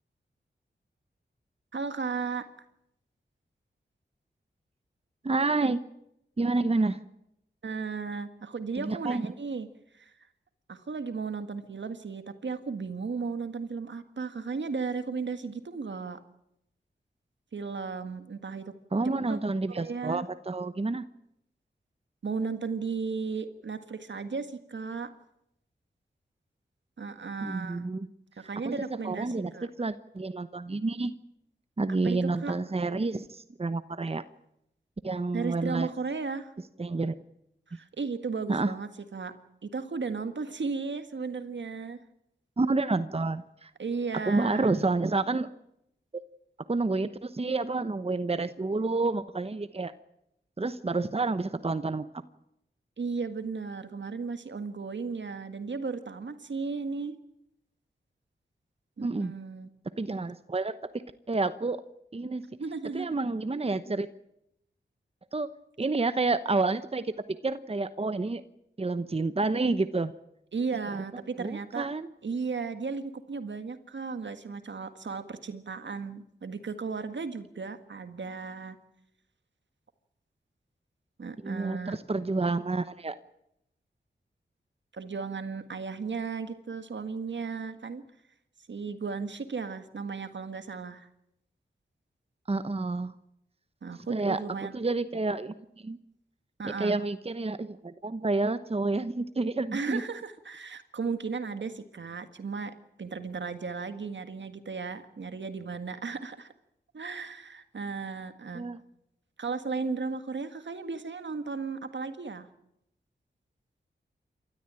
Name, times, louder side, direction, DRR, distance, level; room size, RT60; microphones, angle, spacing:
voice 1, 1.7-2.5 7.6-9.7 9.9-10.1 10.7-16.2 17.5-19.4 19.7-20.2 22.2-25.1 27.0-27.9 28.4-29.7 32.0-32.6 35.3-36.5 37.7-39.3 39.6-42.0 43.8-44.8 53.0-57.2 59.0-59.7 62.5-63.1 63.9-64.0 70.5-71.9 72.2-78.8 81.2-81.9 84.9-88.0 88.7-91.1 93.8-94.7 96.6-97.0 99.7-102.7 103.0-106.5 106.9-108.7 109.4-112.5, right 4 dB, 70° right, 9 dB, 1.8 m, -35 dB
voice 2, 5.2-5.8 6.4-7.0 8.8-9.2 18.9-21.0 27.4-28.1 28.6-29.5 29.8-31.1 31.8-34.2 35.0-35.9 36.8-37.1 38.5-38.7 42.6-43.7 44.3-45.5 46.7-49.9 50.6-52.1 59.0-59.3 60.0-60.9 61.3-61.8 62.1-62.4 62.9-64.1 65.3-65.5 65.8-68.4 68.8-70.1 70.9-71.0 71.4-72.1 81.4-83.2 92.5-93.1 94.1-94.4 94.7-96.0 96.6-100.0 108.5-108.8, right 3 dB, 30° right, 12 dB, 1.0 m, -29 dB
27.5 x 13.0 x 8.9 m, 0.81 s
cardioid pair, 50°, 19 cm